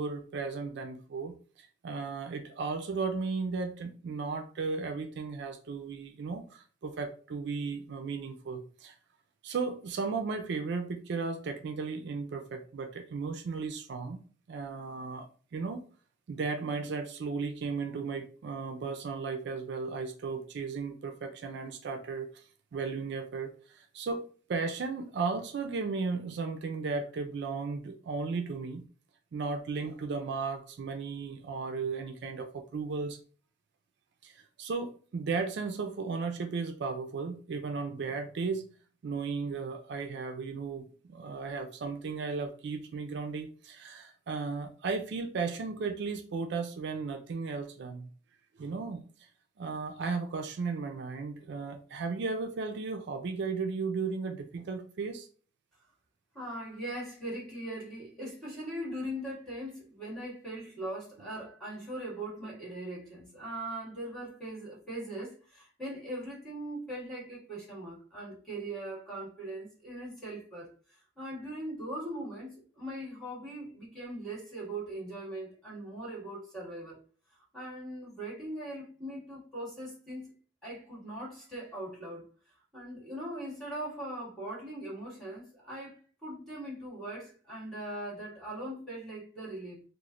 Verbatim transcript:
more present than before. Uh, it also taught me that not uh, everything has to be, you know, perfect to be uh, meaningful. So some of my favorite pictures are technically imperfect but emotionally strong. Uh, you know, that mindset slowly came into my uh, personal life as well. I stopped chasing perfection and started valuing effort. So passion also gave me something that belonged only to me, not linked to the marks, money, or any kind of approvals. So that sense of ownership is powerful, even on bad days. Knowing uh, I have, you know, uh, I have something I love keeps me grounded. Uh, I feel passion quietly support us when nothing else done. You know, uh, I have a question in my mind. Uh, have you ever felt your hobby guided you during a difficult phase? Ah, yes, very clearly, especially during the times when I felt lost or unsure about my directions. Uh, there were phase, phases when everything felt like a question mark and career, confidence, even self worth. Uh, during those moments, my hobby became less about enjoyment and more about survival. And writing helped me to process things I could not say out loud. And you know, instead of uh, bottling emotions, I put them into words, and uh, that alone felt like the relief.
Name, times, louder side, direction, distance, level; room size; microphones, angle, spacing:
voice 1, 0.0-8.9 9.4-14.2 14.5-15.3 15.5-15.8 16.3-22.4 22.7-28.9 29.3-33.2 34.2-38.7 39.0-48.1 48.6-49.0 49.6-55.3, right 4 dB, 65° right, 0.4 m, -35 dB
voice 2, 56.3-77.0 77.5-80.3 80.6-82.3 82.7-89.8, right 1 dB, 5° left, 1.6 m, -40 dB
3.0 x 2.0 x 3.6 m
head